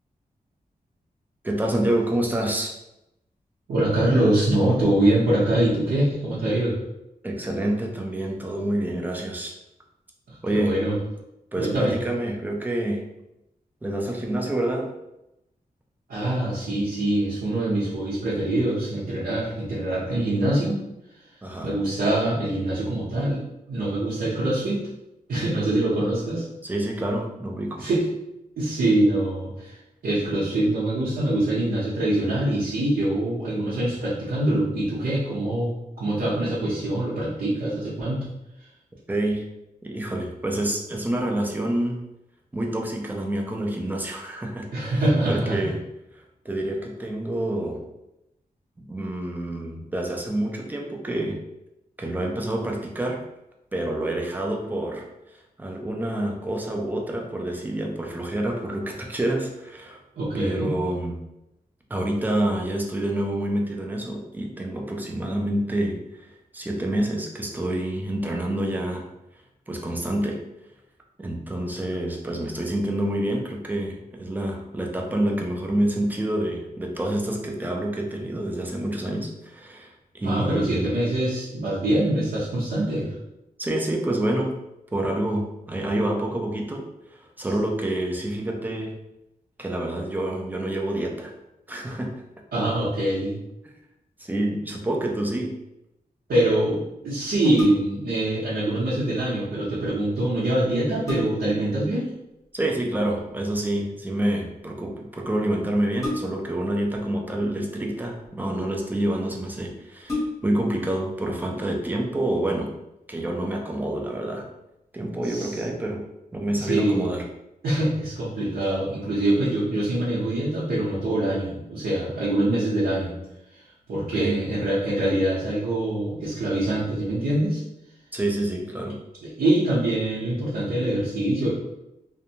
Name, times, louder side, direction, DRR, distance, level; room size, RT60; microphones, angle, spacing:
voice 1, 1.4-2.7 7.2-9.5 10.4-10.8 11.5-13.1 13.8-14.9 21.4-21.8 26.6-27.9 39.1-39.5 39.8-42.0 42.5-44.7 45.0-45.8 46.4-47.8 48.8-51.4 52.0-53.2 53.7-55.0 55.6-60.0 60.3-61.1 61.9-66.3 66.5-69.1 69.7-70.4 71.2-80.9 83.6-84.6 84.9-88.9 89.6-91.3 91.7-92.2 93.6-93.7 94.2-95.5 102.5-112.7 113.1-114.5 114.9-116.0 116.3-117.2 124.1-124.4 128.1-129.0, right 1 dB, 10° right, 1 dB, 0.3 m, -27 dB
voice 2, 3.7-6.8 10.3-10.9 11.6-11.9 16.1-20.8 21.6-23.4 23.7-24.8 25.3-26.5 27.8-28.1 28.6-29.8 30.0-38.3 44.7-45.7 60.2-60.7 80.2-83.0 92.5-93.4 96.3-102.1 115.2-115.6 116.5-117.0 117.6-123.2 123.5-123.6 123.9-127.6 129.2-131.5, right 1 dB, 85° right, -9 dB, 0.8 m, -24 dB
sound 1, 97.5-98.1 100.1-100.2 100.7-101.6 103.2-103.5 106.0-106.6 107.6-108.3 109.0-109.1 109.4-109.5 110.0-110.7 111.2-111.3, left 2 dB, 20° left, 0.8 m, -32 dB
2.5 x 2.2 x 2.7 m, 0.89 s
wide cardioid pair, 180°, 15 cm